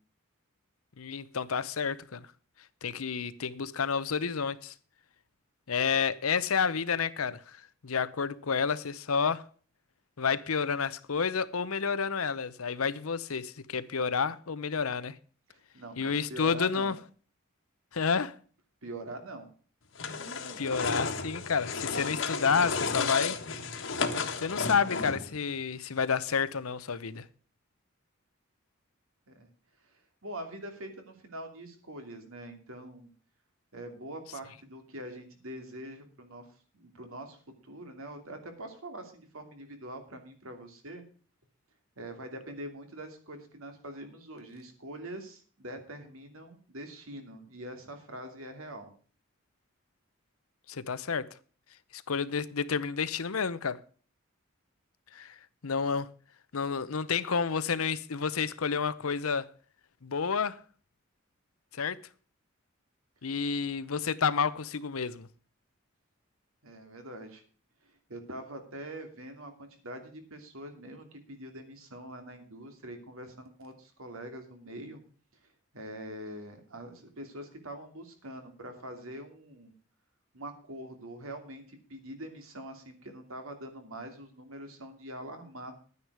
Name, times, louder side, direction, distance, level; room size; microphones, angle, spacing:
voice 1, 1.0-2.3 2.8-4.7 5.7-7.6 7.8-9.5 10.2-15.2 16.0-17.0 17.9-18.4 20.6-23.4 24.4-27.2 50.7-51.3 51.9-53.8 55.1-55.3 55.6-56.1 56.5-59.5 60.0-60.6 61.7-62.0 63.2-65.3, left 6 dB, 90° left, 0.8 m, -30 dB
voice 2, 15.5-16.9 18.8-19.5 29.3-29.5 29.8-33.1 33.7-36.5 36.7-41.0 42.0-48.9 66.6-67.4 67.8-75.0 75.7-79.7 80.3-85.7, right 1 dB, 80° right, 2.7 m, -44 dB
sound 1, 20.0-25.4, left 4 dB, 60° left, 1.4 m, -33 dB
11.0 x 9.6 x 4.8 m
head